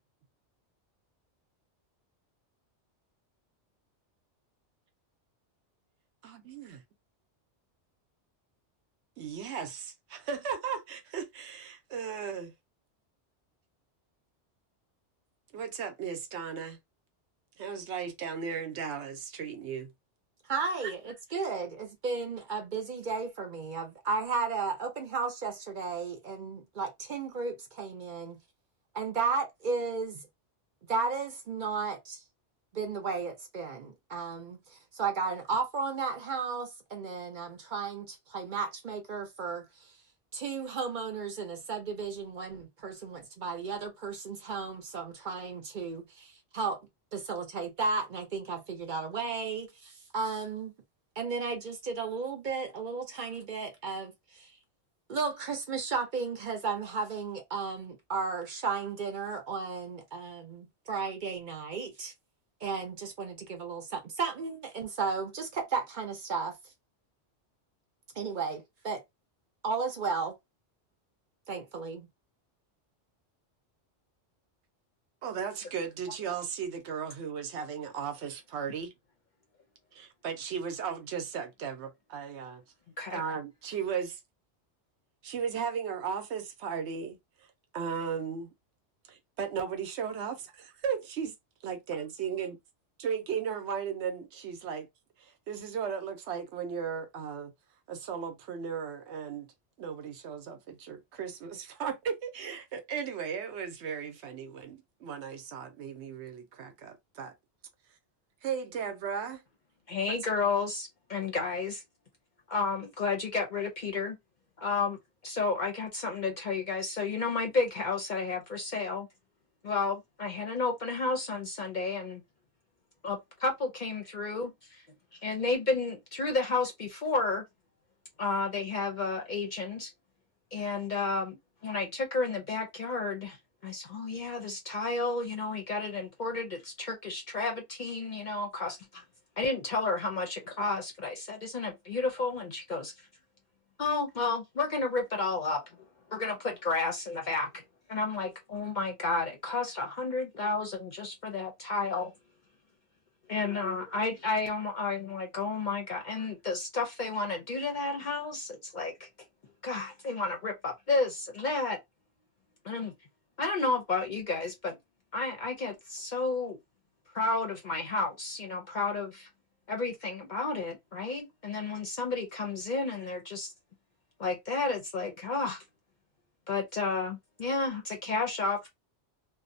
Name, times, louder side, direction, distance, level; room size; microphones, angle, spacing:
voice 1, 6.2-6.8 9.2-12.5 15.5-16.8 17.6-19.9 20.8-20.9 75.2-78.9 79.9-82.6 83.1-84.2 85.2-87.2 87.7-88.5 89.1-91.4 91.6-92.6 93.0-94.9 95.2-97.5 97.9-99.5 99.8-107.3 108.4-109.4 110.1-110.2, right 7 dB, 75° right, 0.9 m, -36 dB
voice 2, 20.5-28.4 28.9-30.2 30.9-32.2 32.7-39.9 40.3-46.8 47.1-50.7 51.2-54.5 55.1-62.1 62.6-66.5 68.2-69.0 69.6-70.3 71.5-72.1, right 4 dB, 50° right, 0.7 m, -34 dB
voice 3, 109.9-111.8 112.5-114.2 114.6-119.1 119.6-122.2 123.0-124.8 125.2-127.4 128.2-129.9 130.5-131.4 131.6-133.4 133.6-139.0 139.4-142.9 143.8-145.8 146.1-147.6 147.9-152.1 153.3-159.1 159.6-161.8 162.6-162.9 163.4-164.8 165.1-166.6 167.1-169.3 169.7-173.5 174.2-175.6 176.5-178.7, left 3 dB, 50° left, 0.6 m, -32 dB
2.5 x 2.1 x 2.5 m
omnidirectional pair, 1.2 m